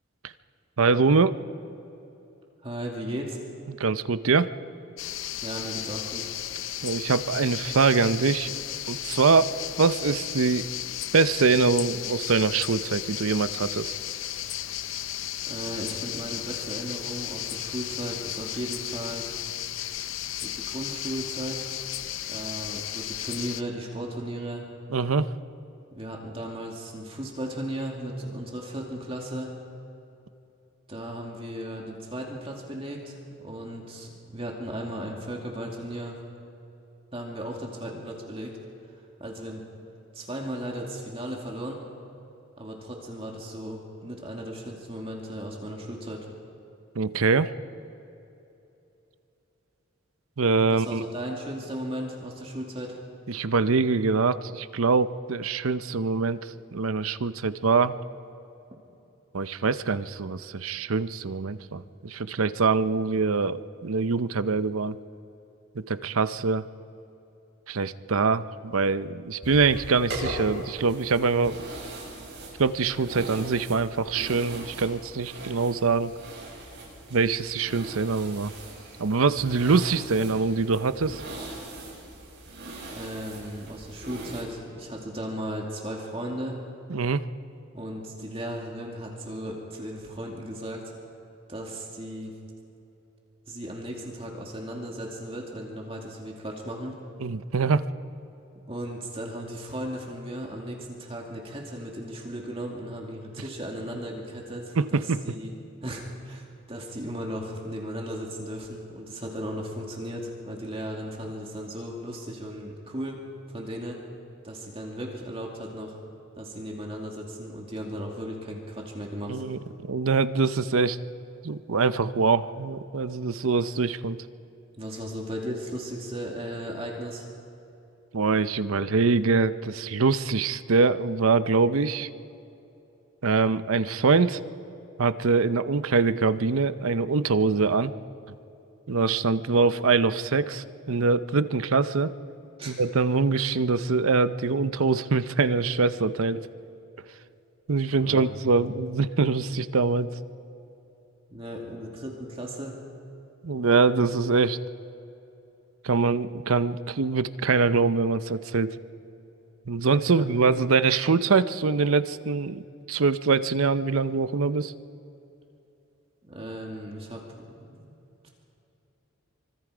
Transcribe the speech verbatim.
Hi Romeo, Hi, wie geht's? ganz gut dir. Ja, mir geht's auch gut. Ich habe eine Frage an dich. Und zwar, was ist die beste Erinnerung aus deiner Schulzeit, die du jemals hattest? Äh, ich finde meine beste Erinnerung aus der Schulzeit ist auf jeden Fall die Grundschulzeit. Äh, so die Turniere, die Sportturniere. Mhm. Wir hatten damals ein Fußballturnier mit unserer vierten Klasse. Da haben wir den zweiten Platz belegt und wir hatten einmal ein Völkerballturnier. Da haben wir auch den zweiten Platz belegt. Also wir haben zweimal leider das Finale verloren, aber trotzdem war das so mit einer der schönsten Momente aus meiner Schulzeit. Okay. Was war so Ähm, dein schönster Moment aus der Schulzeit? Ich überlege gerade, ich glaube, der schönste Moment in meiner Schulzeit war, aber ich weiß gar nicht so, was der schönste Moment war. Ich würde vielleicht sagen, wo wir in der Jugendherberge waren, mit der Klasse. Vielleicht da, weil ich bin mir eigentlich gar nicht sicher. Ich glaube, ich habe einfach, ich glaube, die Schulzeit an sich war einfach schön und ich kann jetzt nicht genau sagen, welches die schönste Erinnerung war. Aber was ist die lustigste Erinnerung, die du hattest? Ähm, aus der Schulzeit, ich hatte da mal zwei Freunde Mhm. und die Lehrerin hat so zu den Freunden gesagt, dass die sie am nächsten Tag auseinandersetzen wird, wenn die noch weiter so viel Quatsch machen. Mhm. Ja. Und dann haben die Freunde von mir am nächsten Tag eine Kette mit in die Schule genommen und haben ihre Tische aneinander gekettet, dass die, dass die immer noch nebeneinander sitzen dürfen. Und das hat dann auch noch funktioniert, weil die Lehrerin fand das dann so lustig und cool von denen, dass sie dann wirklich erlaubt hat noch, dass sie nebeneinander sitzen und die haben dann auch wirklich keinen Quatsch mehr gemacht. Das ist echt so einfach wow. Also, dass sowas durchkommt. Was war so bei dir das lustigste äh, Ereignis? Boah, ich überlege, das Lustigste war, glaube ich, ähm, ein Freund hatte in der Umkleidekabine eine Unterhose an. Und da stand drauf Isle of Sex in der dritten Klasse. Und er hat dann rumgeschrien, dass er die Unterhose mit seiner Schwester teilt. Und ich finde schon, das war sehr lustig damals. Ne, in der dritten Klasse. Ja, das ist echt. Kann man, kann, wird keiner glauben, wenn man es erzählt. Und sonst so, wie war so deine Schulzeit, so in den letzten zwölf, dreizehn Jahren, wie lange du auch immer bist? Ähm, ich habe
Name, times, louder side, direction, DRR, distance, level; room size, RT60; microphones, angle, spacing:
voice 1, 0.8-1.4 3.7-4.5 6.8-8.5 8.9-9.5 9.8-10.7 11.1-13.9 24.9-25.3 47.0-47.5 50.4-51.0 53.3-56.4 56.7-57.9 59.3-65.0 65.8-66.6 67.7-71.6 72.6-76.1 77.1-78.5 79.0-81.2 86.9-87.2 97.2-97.8 104.8-105.2 119.3-121.0 121.4-124.2 128.1-132.1 133.2-134.4 135.0-137.9 138.9-142.1 142.7-146.4 147.7-150.1 153.4-154.6 155.8-158.7 159.7-162.6 162.9-164.7, right 4 dB, 90° right, 14 dB, 0.7 m, -23 dB
voice 2, 2.6-3.4 5.4-6.3 15.4-19.2 20.4-21.7 22.3-24.7 25.9-29.5 30.9-36.2 37.1-38.5 39.2-39.6 40.1-41.8 42.6-46.2 50.7-53.0 82.9-86.6 87.7-90.8 91.5-92.3 93.5-97.0 98.7-105.5 105.8-113.2 113.5-114.0 114.4-116.0 116.3-119.5 124.7-127.2 142.6-142.7 148.0-148.7 151.3-152.8 160.1-160.3 166.2-168.0 168.2-168.3, equal, 25° right, 0 dB, 2.4 m, -36 dB
sound 1, 5.0-23.6, left 12 dB, 70° left, 0.7 m, -34 dB
sound 2, 69.4-84.4, right 1 dB, 55° right, 6.8 m, -40 dB
25.0 x 25.0 x 5.0 m, 2.9 s
head